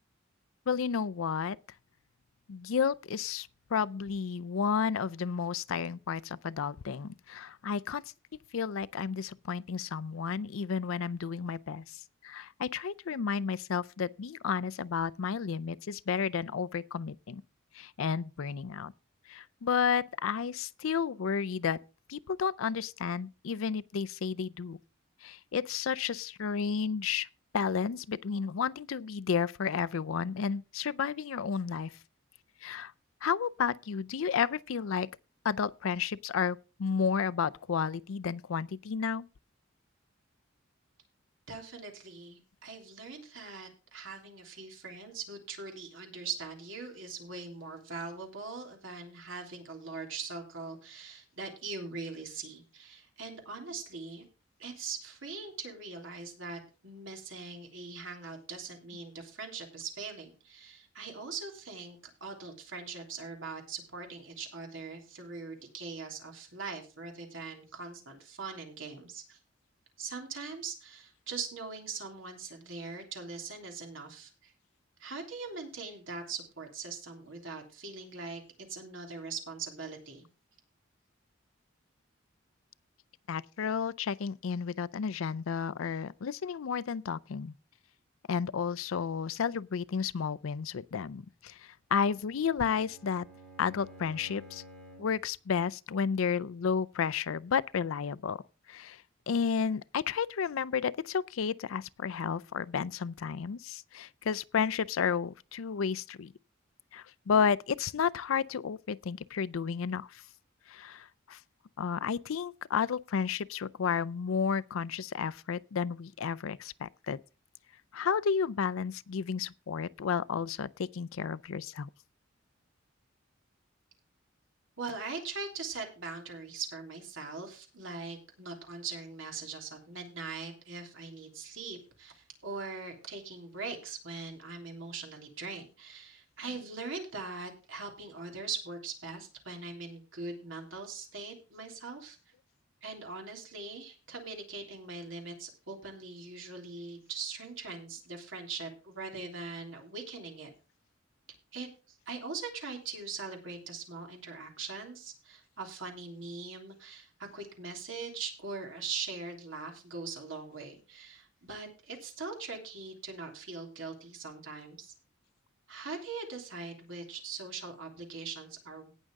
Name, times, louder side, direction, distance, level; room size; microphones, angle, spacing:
voice 1, 0.7-1.6 2.5-8.0 8.5-17.4 17.7-18.9 19.3-21.8 22.1-24.8 25.2-27.3 27.5-31.9 32.6-32.9 33.2-35.1 35.4-39.3 83.3-87.5 88.3-93.3 93.6-94.6 95.0-98.4 98.7-106.3 106.9-110.2 110.7-111.4 111.8-117.2 117.9-121.9 136.4-136.6, left 6 dB, 90° left, 0.4 m, -32 dB
voice 2, 41.5-54.2 54.6-69.4 70.0-74.5 75.0-78.4 78.7-80.2 124.8-142.2 142.8-150.5 151.5-151.7 152.1-164.9 165.7-168.9, right 4 dB, 75° right, 3.2 m, -41 dB
Bowed string instrument, 92.1-95.3, equal, 5° left, 3.0 m, -52 dB
18.0 x 6.5 x 3.6 m
head